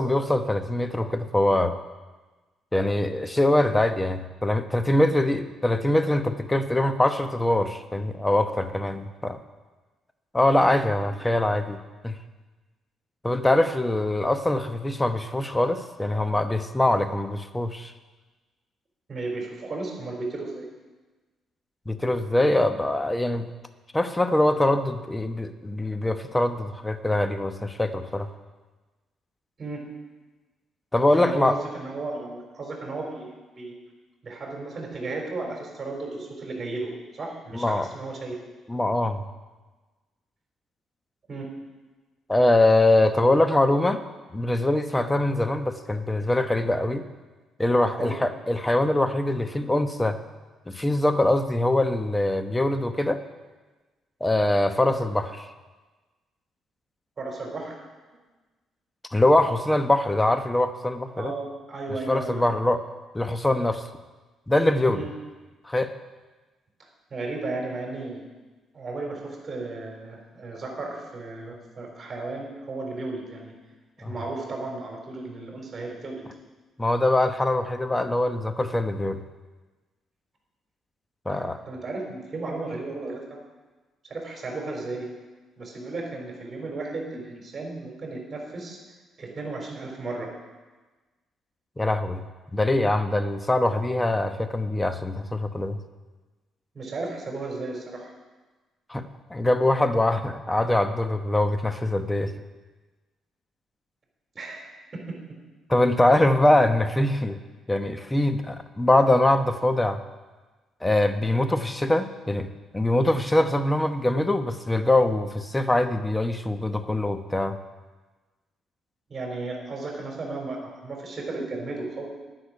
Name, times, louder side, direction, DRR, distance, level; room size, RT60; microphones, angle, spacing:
voice 1, 0.0-1.8 2.7-9.4 10.3-11.8 12.0-12.1 13.2-17.9 21.9-23.5 23.9-28.3 30.9-31.6 37.5-37.9 38.7-39.2 42.3-44.0 44.3-47.1 47.6-50.2 50.7-53.2 54.2-55.5 59.1-61.3 62.1-62.8 63.1-63.8 64.5-65.0 65.6-65.9 74.0-74.1 76.8-79.2 81.3-81.6 91.8-92.2 92.5-95.8 98.9-102.3 105.7-107.4 107.7-110.0 110.8-112.5 112.7-117.6, left 1 dB, 15° left, 9 dB, 1.0 m, -23 dB
voice 2, 19.1-20.6 29.6-29.8 31.1-33.3 33.6-33.8 34.2-38.4 41.3-41.5 48.0-48.2 57.2-57.9 61.2-62.5 64.9-65.1 67.1-68.2 68.7-73.5 74.0-76.2 81.3-83.4 84.0-85.1 85.6-88.8 89.2-90.3 96.7-98.1 104.3-104.6 104.9-105.2 119.1-122.1, right 3 dB, 40° right, 0 dB, 4.1 m, -34 dB
10.0 x 6.3 x 8.5 m, 1.3 s
hypercardioid pair, 55°, 0 cm